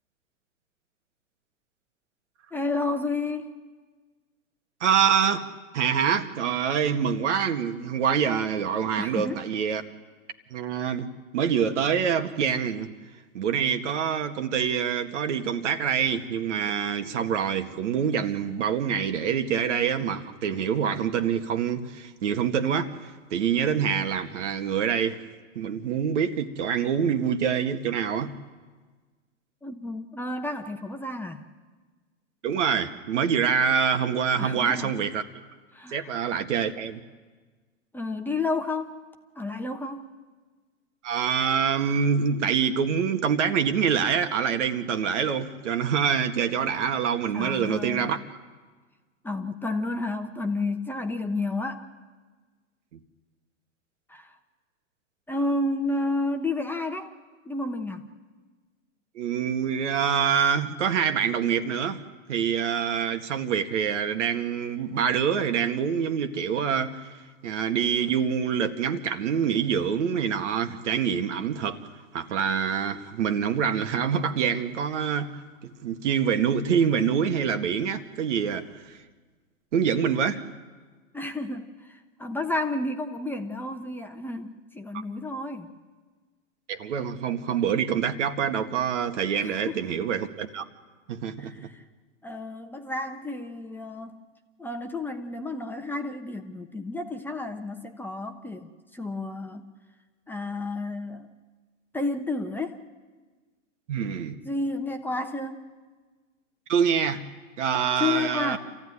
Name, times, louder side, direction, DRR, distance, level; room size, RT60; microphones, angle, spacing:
voice 1, 2.5-3.5 9.0-9.4 29.6-31.4 34.4-34.9 35.7-36.1 37.9-39.0 39.3-40.1 47.3-48.2 49.2-51.8 54.1-54.3 55.3-57.1 57.4-58.1 81.1-85.7 89.4-89.8 91.4-91.8 92.2-94.2 94.6-99.7 100.3-101.3 101.9-102.8 104.4-105.6 108.0-108.6, left 2 dB, 5° left, 4 dB, 1.0 m, -31 dB
voice 2, 4.8-5.5 5.7-9.8 10.5-12.9 13.3-22.9 23.3-25.2 25.6-28.3 32.4-35.2 35.9-37.0 41.0-48.2 52.9-53.0 59.2-62.0 62.3-67.1 67.4-71.8 72.1-75.3 75.6-79.0 79.7-80.4 86.7-90.6 91.1-91.7 103.9-104.4 106.7-107.2 107.6-108.6, right 7 dB, 60° right, 8 dB, 1.9 m, -25 dB
27.5 x 15.0 x 9.8 m, 1.4 s
hypercardioid pair, 125°, 40 cm